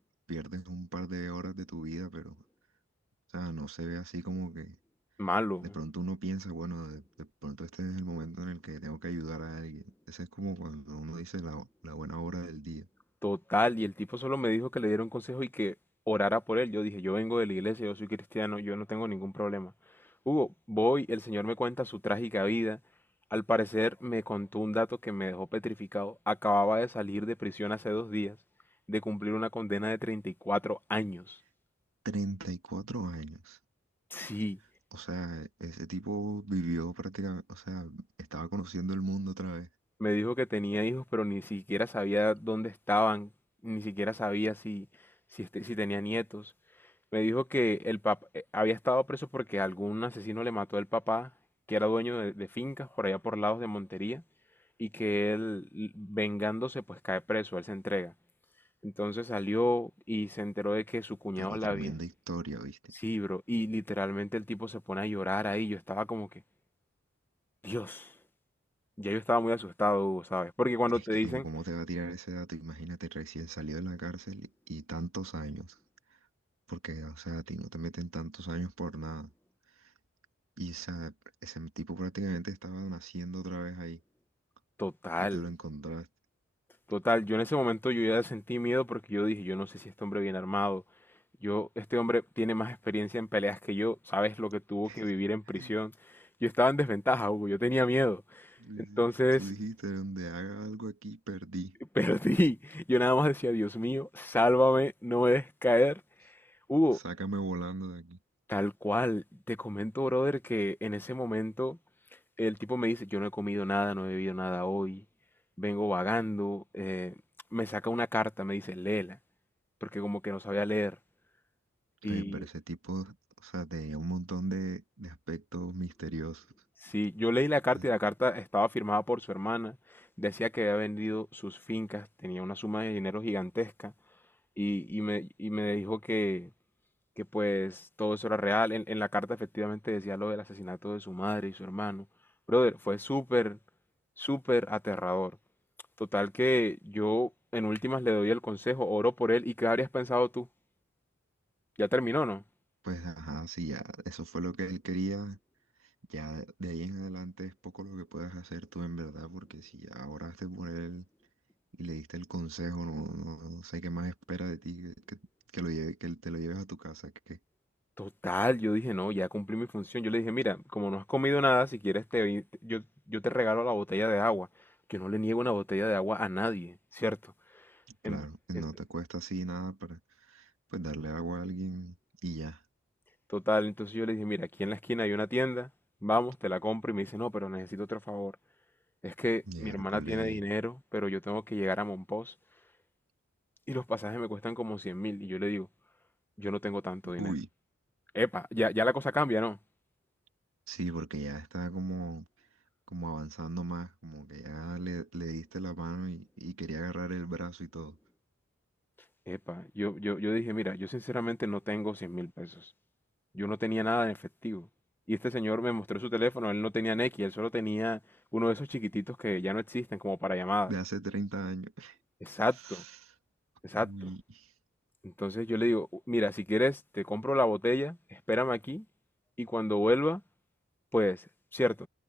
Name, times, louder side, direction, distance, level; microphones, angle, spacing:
voice 1, 0.3-2.4 3.3-4.8 5.6-12.9 32.1-33.6 34.9-39.7 61.4-62.9 71.2-75.7 76.7-79.3 80.6-81.1 81.4-84.0 85.2-86.1 94.9-95.0 95.6-95.7 98.6-99.0 99.3-101.8 107.0-108.2 122.0-123.2 123.4-126.4 127.8-127.9 152.8-155.4 156.1-161.0 161.8-165.2 165.5-167.4 178.0-180.0 180.3-182.0 182.2-182.6 189.5-190.4 197.2-197.5 200.7-202.3 202.9-208.0 220.7-222.0 222.7-222.8 223.8-224.5, right 2 dB, 80° right, 1.8 m, -37 dB
voice 2, 5.2-5.7 13.2-15.7 16.1-19.7 20.3-22.8 23.3-28.4 28.9-31.4 34.1-34.6 40.0-43.3 43.6-44.9 45.3-46.5 47.1-51.3 51.7-54.2 54.8-58.1 58.8-61.9 62.9-66.3 67.6-68.1 69.0-71.5 84.8-85.4 86.9-90.8 91.4-98.5 98.8-99.5 102.0-106.0 106.7-107.0 108.5-111.8 112.4-115.0 115.6-117.1 117.5-119.2 119.8-121.0 122.0-122.5 126.8-133.9 134.6-136.5 137.2-142.0 142.5-143.6 144.2-145.3 146.0-150.5 151.8-152.4 168.0-174.5 174.9-177.2 178.0-178.2 178.5-178.6 183.3-185.7 186.0-188.3 189.0-192.3 193.7-195.7 196.4-197.3 198.1-199.6 209.3-212.7 213.3-214.7 215.1-218.0 218.3-220.7 222.2-222.8 223.6-223.9 225.0-228.8 229.4-230.2 230.9-231.3 231.5-231.9, left 1 dB, 10° left, 0.9 m, -30 dB
head